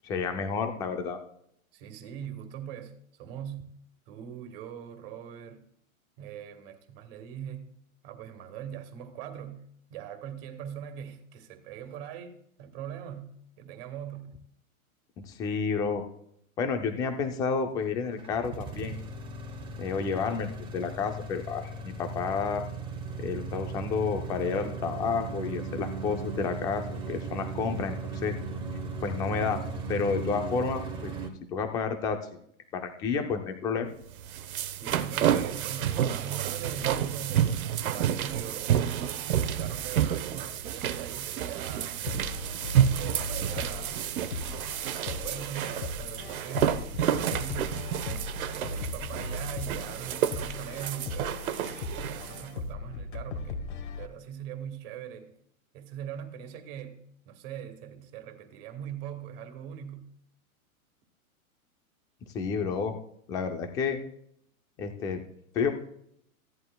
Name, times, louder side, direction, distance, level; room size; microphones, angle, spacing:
voice 1, 0.0-1.2 15.3-16.0 16.6-19.0 19.8-21.7 22.0-22.6 23.2-28.0 28.2-28.4 29.0-29.6 29.9-31.1 31.5-32.2 32.7-33.9 62.3-63.0 63.3-64.0 64.8-65.2 65.5-65.7, left 5 dB, 10° left, 0.4 m, -30 dB
voice 2, 1.7-3.7 4.1-5.7 6.2-7.7 8.0-14.3 34.7-37.6 37.9-42.0 42.8-44.5 45.0-51.4 52.0-53.7 54.0-55.3 55.7-60.1, right 9 dB, 40° right, 1.8 m, -41 dB
sound 1, 17.8-31.3, right 4 dB, 10° right, 1.0 m, -37 dB
sound 2, 34.1-52.5, right 9 dB, 75° right, 1.0 m, -30 dB
sound 3, 42.1-54.1, left 3 dB, 50° left, 1.3 m, -38 dB
16.0 x 11.0 x 2.3 m
hypercardioid pair, 150°, 43 cm